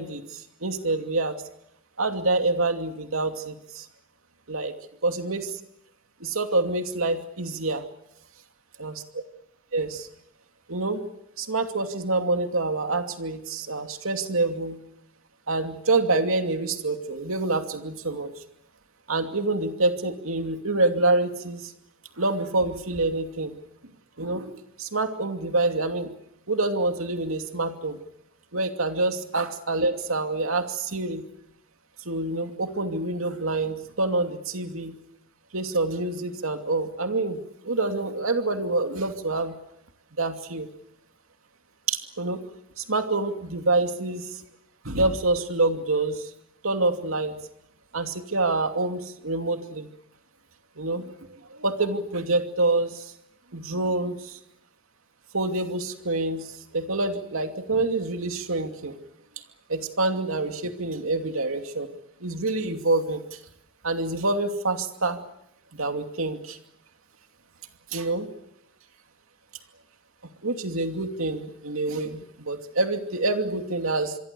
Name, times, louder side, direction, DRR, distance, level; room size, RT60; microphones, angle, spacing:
voice 1, 0.0-1.4 2.0-3.9 4.5-4.7 5.0-5.5 6.2-7.8 8.8-8.9 9.7-10.1 10.7-11.0 11.4-14.8 15.5-18.3 19.1-21.7 22.2-23.6 24.2-26.1 26.5-28.0 28.5-31.2 32.0-34.9 35.5-39.6 40.2-40.7 41.9-42.4 42.8-44.4 44.8-46.3 46.6-47.3 47.9-49.9 50.8-51.0 51.5-53.1 53.5-54.4 55.3-59.0 59.7-61.9 62.2-63.4 63.8-65.2 65.7-66.6 67.9-68.3 70.2-74.2, right 2 dB, 80° right, 6 dB, 2.6 m, -27 dB
27.0 x 23.0 x 6.9 m, 0.78 s
head